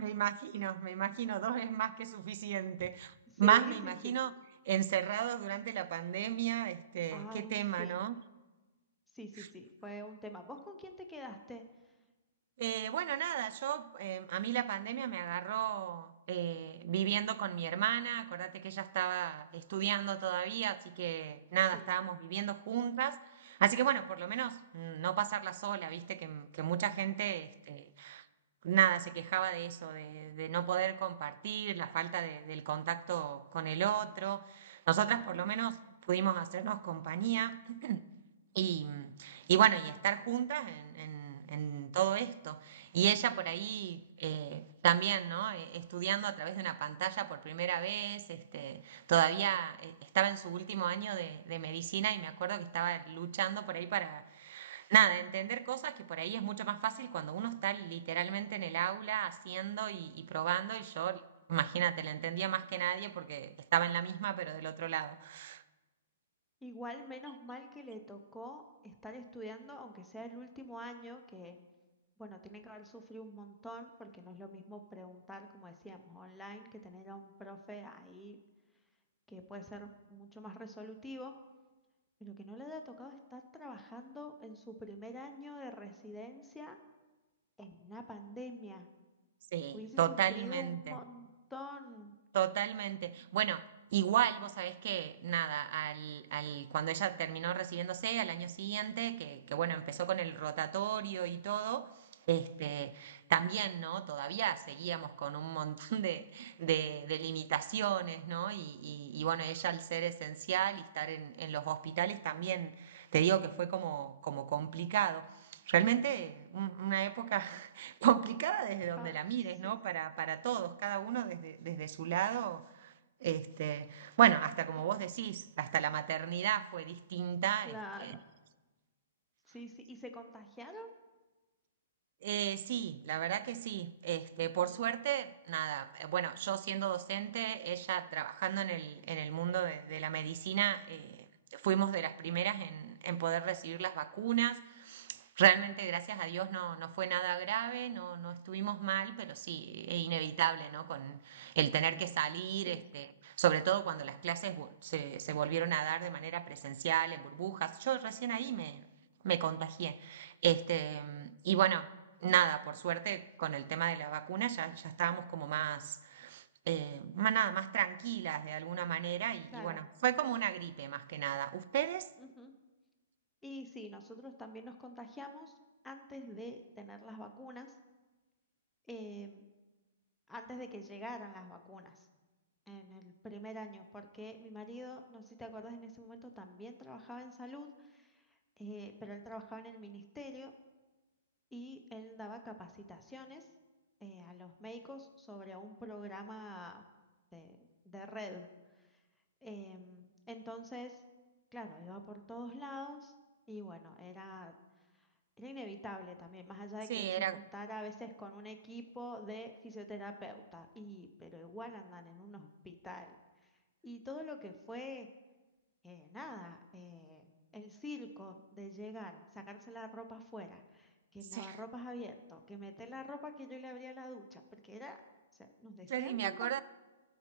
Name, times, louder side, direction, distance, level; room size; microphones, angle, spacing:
voice 1, 0.0-4.3 4.7-8.2 9.4-9.5 12.6-28.2 28.6-38.0 38.5-61.2 61.5-65.6 89.5-91.0 92.3-101.9 102.3-122.9 123.2-128.1 132.2-141.3 141.5-158.8 159.2-161.9 162.2-172.1 206.9-207.4 221.3-221.6 225.9-226.6, right 11 dB, 55° right, 0.3 m, -34 dB
voice 2, 3.4-4.2 7.1-8.0 9.1-11.6 21.7-21.9 35.3-35.5 66.6-71.6 72.2-78.4 79.3-81.3 82.2-86.8 87.6-88.9 89.7-92.2 119.0-119.2 119.6-119.8 127.6-128.2 129.5-130.9 134.6-134.8 152.7-152.9 169.5-169.8 172.2-172.5 173.4-175.5 175.8-177.7 178.9-179.4 180.3-182.1 182.7-188.3 188.6-190.5 191.5-193.5 194.0-196.8 197.3-197.6 197.9-198.5 198.8-198.9 199.4-201.0 201.5-203.1 203.5-204.5 205.4-213.2 213.8-215.1 215.8-217.3 217.5-225.0 225.4-226.6, equal, 5° left, 0.6 m, -47 dB
12.5 x 4.2 x 4.4 m
hypercardioid pair, 145°, 0 cm